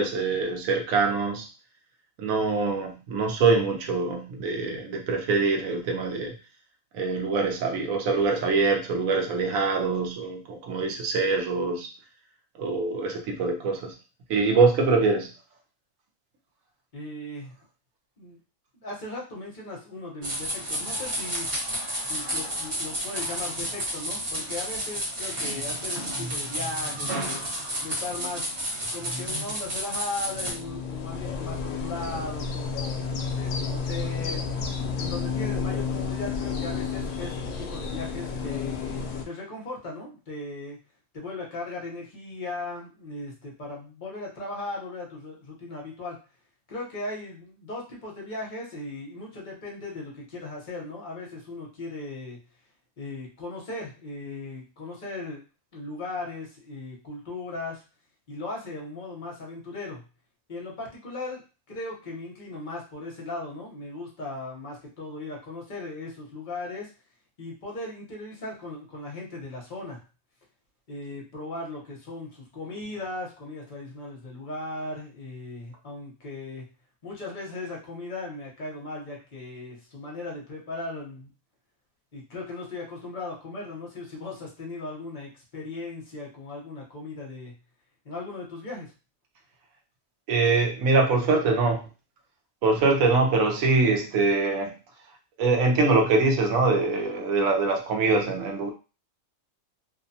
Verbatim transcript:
eh, cercanos. No, no soy mucho de, de preferir el tema de eh, lugares, abi- o sea, lugares abiertos, lugares alejados, o, co- como dice, cerros, o ese tipo de cosas. ¿Y vos qué prefieres? Eh, Hace rato mencionas uno de mis defectos. No sé si, si lo, lo puedes llamar defecto, ¿no? Porque a veces creo que hacer este tipo de viajes, de, de estar más como que en una onda relajada, en un ambiente más controlado, como, no sé, un hotel, en donde tienes mayor comodidad, creo que a veces este tipo de viajes te, te reconforta, ¿no? Te, te vuelve a cargar energía, este, para volver a trabajar, volver a tu rutina habitual. Creo que hay dos tipos de viajes y, y mucho depende de lo que quieras hacer, ¿no? A veces uno quiere eh, conocer, eh, conocer lugares, eh, culturas y lo hace de un modo más aventurero. Y en lo particular creo que me inclino más por ese lado, ¿no? Me gusta más que todo ir a conocer esos lugares y poder interiorizar con, con la gente de la zona, eh, probar lo que son sus comidas, comidas tradicionales del lugar, eh, aunque muchas veces esa comida me ha caído mal ya que su manera de preparar, y creo que no estoy acostumbrado a comerla, no sé si vos has tenido alguna experiencia con alguna comida de, en alguno de tus viajes. Eh, mira, por suerte no, por suerte no, pero sí, este, eh, entiendo lo que dices, ¿no? De, de la- de las comidas en, en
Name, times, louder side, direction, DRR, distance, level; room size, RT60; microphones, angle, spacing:
voice 1, 0.0-1.5 2.2-6.3 6.9-11.9 12.6-13.9 14.3-15.3 90.3-91.9 92.6-94.7 95.4-98.7, right 3 dB, 80° right, 2 dB, 1.1 m, -24 dB
voice 2, 16.9-17.6 18.2-18.4 18.7-21.5 22.1-27.4 27.8-28.5 28.9-34.5 35.0-40.8 41.1-46.2 46.7-52.4 53.0-55.4 55.7-57.8 58.3-60.0 60.5-61.4 61.7-66.9 67.4-70.0 70.9-76.7 77.0-81.3 82.1-87.5 88.0-88.9, left 2 dB, 40° left, -2 dB, 0.8 m, -37 dB
sound 1, 20.2-30.5, equal, 45° right, 1.2 m, -31 dB
sound 2, 30.3-39.2, left 5 dB, 70° left, 0.8 m, -31 dB
2.7 x 2.1 x 2.6 m, 0.33 s
omnidirectional pair, 1.4 m